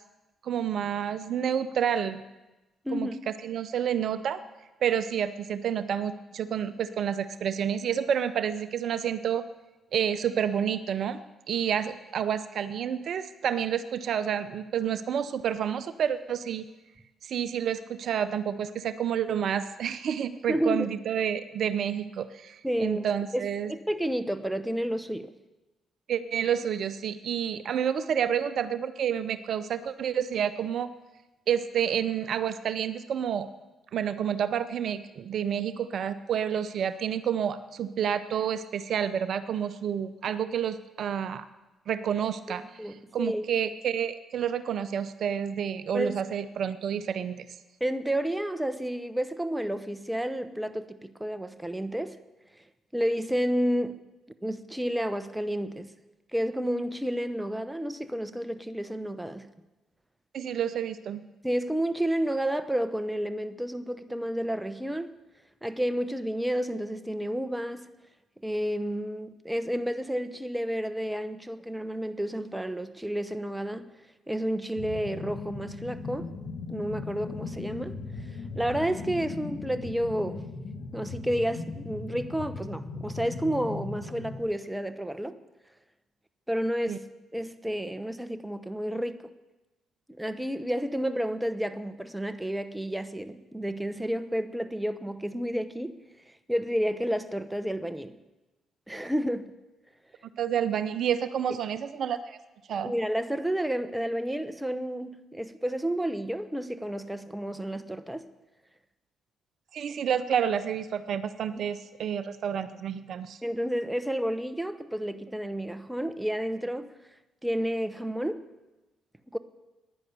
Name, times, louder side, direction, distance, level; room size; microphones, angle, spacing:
voice 1, 0.4-2.2 2.9-4.4 4.8-9.5 9.9-11.2 11.5-16.6 17.2-23.7 26.1-30.9 31.5-33.5 33.9-41.4 41.9-42.6 43.1-47.5 60.3-61.3 86.9-87.0 100.4-102.4 102.7-102.9 109.7-113.4, right 8 dB, 65° right, 0.6 m, -29 dB
voice 2, 2.8-3.2 20.5-20.9 22.6-23.1 23.3-25.3 42.5-43.5 45.9-46.1 47.8-52.2 52.9-54.0 54.4-55.9 56.3-59.5 61.4-65.1 65.6-67.9 68.4-73.9 74.3-76.3 76.7-78.0 78.3-80.5 80.9-85.4 86.5-87.0 87.3-89.2 90.2-96.0 96.5-98.2 98.9-99.5 102.8-108.3 113.4-116.9 117.4-118.4 119.3-119.4, equal, 5° right, 1.0 m, -30 dB
sound 1, 74.8-84.4, left 4 dB, 65° left, 1.6 m, -38 dB
10.5 x 10.5 x 8.2 m
hypercardioid pair, 50°, 0 cm